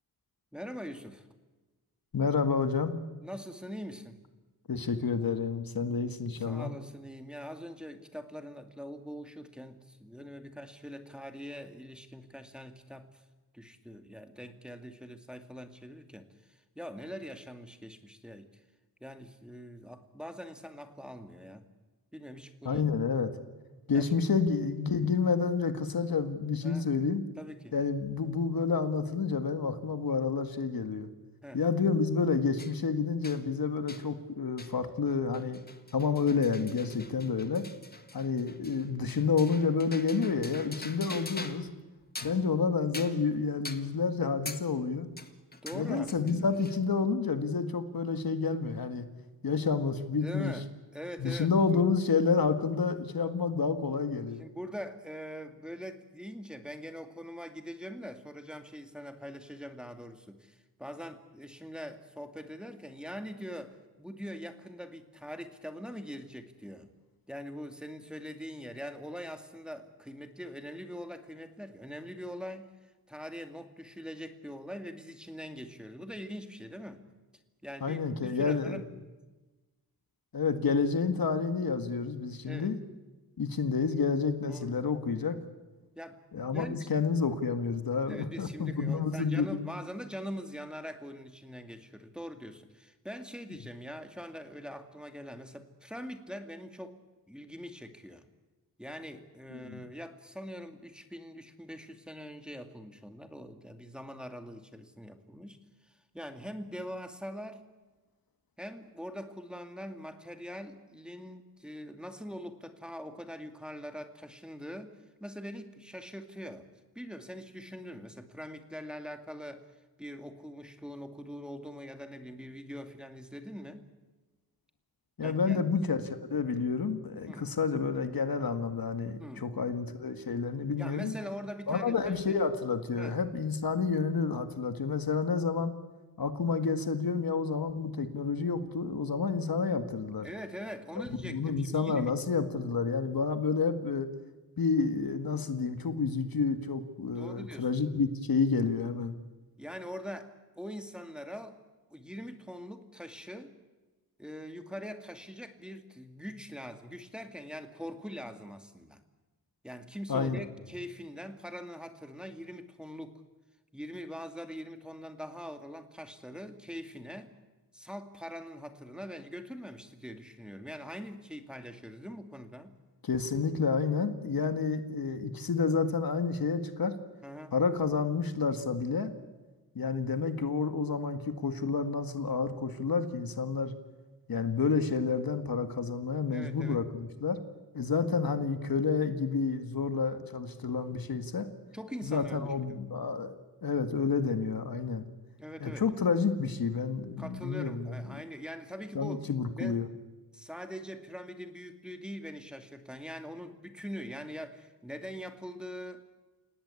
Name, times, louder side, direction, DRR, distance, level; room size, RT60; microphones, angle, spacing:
voice 1, 0.5-1.3 3.2-4.2 6.5-13.2 13.5-18.6 19.0-21.6 22.1-22.8 23.9-24.3 26.6-26.9 27.4-27.8 31.4-31.6 45.6-46.5 50.2-50.7 50.9-51.8 54.4-66.9 67.3-77.0 77.6-78.9 82.4-82.8 84.5-84.9 86.0-86.2 86.5-86.9 88.1-97.0 97.3-98.3 98.8-107.6 108.6-114.9 115.2-116.7 117.0-119.7 120.0-123.8 125.2-125.7 127.2-127.5 129.2-129.5 130.8-132.4 133.0-133.2 140.2-142.2 147.1-147.8 149.6-151.6 151.9-153.6 154.2-159.0 159.6-163.2 163.7-167.3 167.7-172.7 177.2-177.5 186.3-186.8 191.7-192.9 195.4-195.9 197.2-199.2 199.6-199.8 200.3-206.0, equal, ahead, 6 dB, 2.3 m, -43 dB
voice 2, 2.1-3.0 4.7-6.7 22.7-23.3 23.9-27.2 27.7-31.1 31.5-35.6 35.9-37.7 38.1-41.7 42.2-45.1 45.7-49.1 49.4-50.5 51.2-54.4 77.8-78.8 80.3-82.8 83.4-85.4 86.3-89.7 99.5-99.8 125.2-131.1 131.7-135.7 136.2-140.3 141.2-144.1 144.6-149.2 160.1-160.4 173.0-177.0 177.5-179.1 179.8-183.7 184.3-187.4 187.7-191.5 192.0-193.3 193.6-195.1 195.6-197.9 199.0-199.9, left 5 dB, 65° left, 9 dB, 1.9 m, -29 dB
sound 1, 32.6-32.8 33.2-33.4 33.9-34.1 34.6-34.8 35.1-41.7 42.0-42.5 42.9-43.3 43.6-43.9 44.5-44.7 45.2-46.8, left 3 dB, 25° left, 1.8 m, -44 dB
29.0 x 18.0 x 8.5 m, 1.2 s
wide cardioid pair, 80°, 37 cm